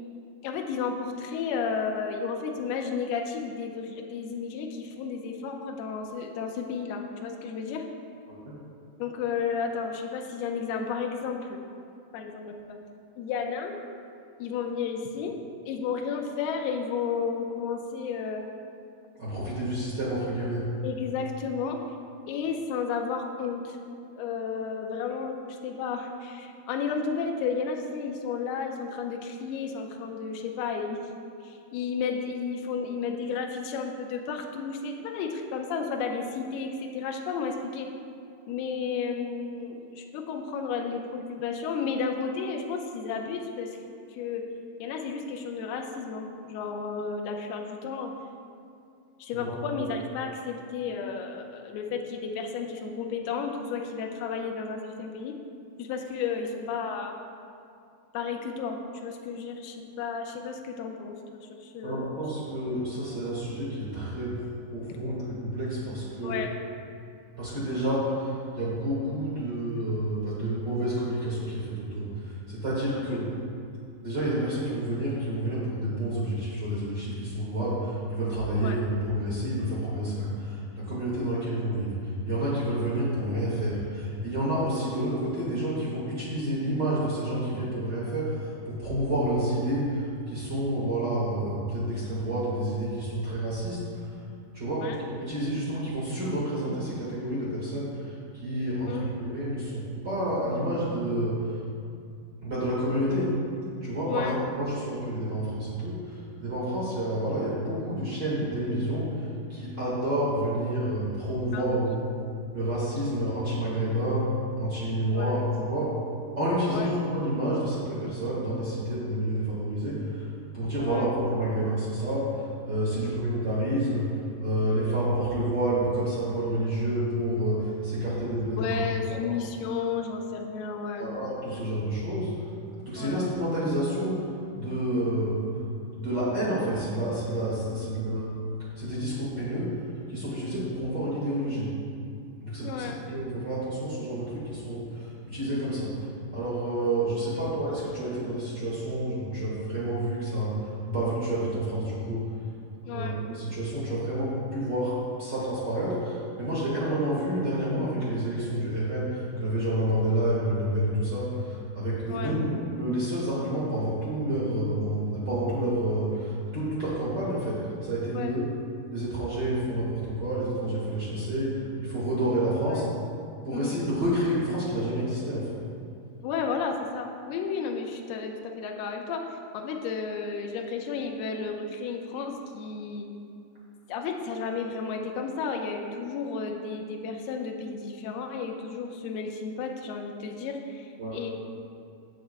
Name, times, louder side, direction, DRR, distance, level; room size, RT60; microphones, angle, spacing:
voice 1, 0.4-7.9 9.0-11.6 12.1-12.8 13.2-13.8 14.4-15.4 15.7-18.5 20.8-21.8 22.3-23.8 24.2-31.1 31.4-37.9 38.5-43.8 44.1-44.4 44.8-48.1 49.2-55.3 55.8-57.1 58.1-62.2 66.2-66.5 72.9-73.2 78.6-78.8 81.1-81.3 94.8-95.0 98.9-99.1 104.1-104.4 111.5-111.8 115.1-115.5 116.7-116.9 120.8-121.1 122.9-123.2 128.6-131.1 131.6-132.0 133.0-133.3 137.7-137.9 142.6-143.0 147.3-147.5 152.9-153.2 162.1-162.4 168.2-168.4 172.7-172.8 173.5-173.8 176.2-183.1 183.9-191.3, left 5 dB, 85° left, 2 dB, 2.6 m, -33 dB
voice 2, 19.2-20.6 49.3-49.5 61.8-64.4 64.7-66.3 67.4-73.3 74.0-94.1 94.5-101.6 102.4-103.3 103.8-112.0 112.5-114.3 114.6-115.9 116.4-120.3 120.5-124.1 124.4-128.7 131.0-132.3 132.8-134.2 134.6-135.4 136.0-138.3 138.7-139.7 140.1-141.7 142.4-146.1 146.3-152.2 152.9-154.9 155.2-168.4 168.9-172.8 173.4-175.5 191.0-191.2, right 1 dB, 55° right, -7 dB, 1.1 m, -29 dB
16.5 x 8.0 x 2.2 m, 2.4 s
omnidirectional pair, 4.6 m